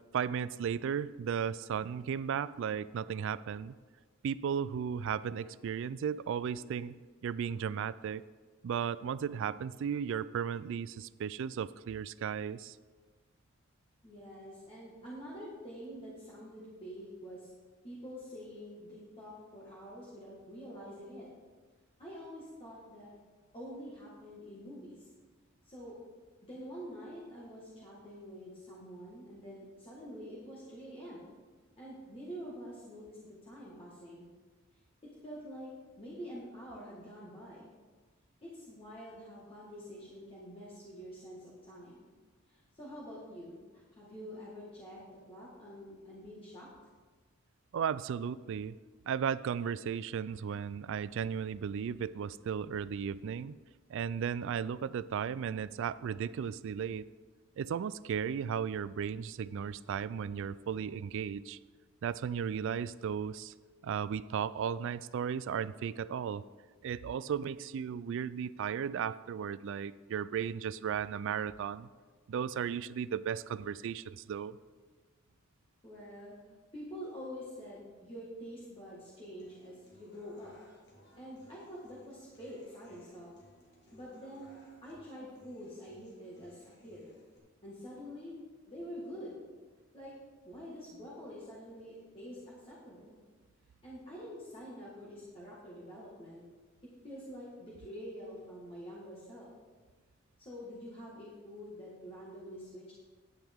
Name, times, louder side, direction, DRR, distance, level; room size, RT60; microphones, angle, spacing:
voice 1, 0.1-3.7 4.2-6.9 7.2-8.2 8.6-12.8 47.7-48.7 49.1-53.6 53.9-57.0 57.6-61.6 62.0-63.5 63.8-66.4 66.8-71.9 72.3-74.6, right 7 dB, 65° right, 17 dB, 0.3 m, -35 dB
voice 2, 14.0-17.5 17.8-21.3 22.0-23.1 23.5-25.1 25.6-26.0 26.4-31.3 31.8-34.3 35.2-37.7 38.4-42.0 42.5-46.7 75.8-76.3 76.7-80.6 81.2-83.3 83.9-87.1 87.6-88.4 88.7-89.4 89.9-90.1 90.4-93.2 93.8-96.4 97.0-99.5 100.4-102.9, equal, 25° left, -7 dB, 1.7 m, -47 dB
Human voice / Acoustic guitar, 79.4-87.4, equal, 55° left, 2.0 m, -61 dB
9.8 x 8.9 x 3.6 m, 1.4 s
head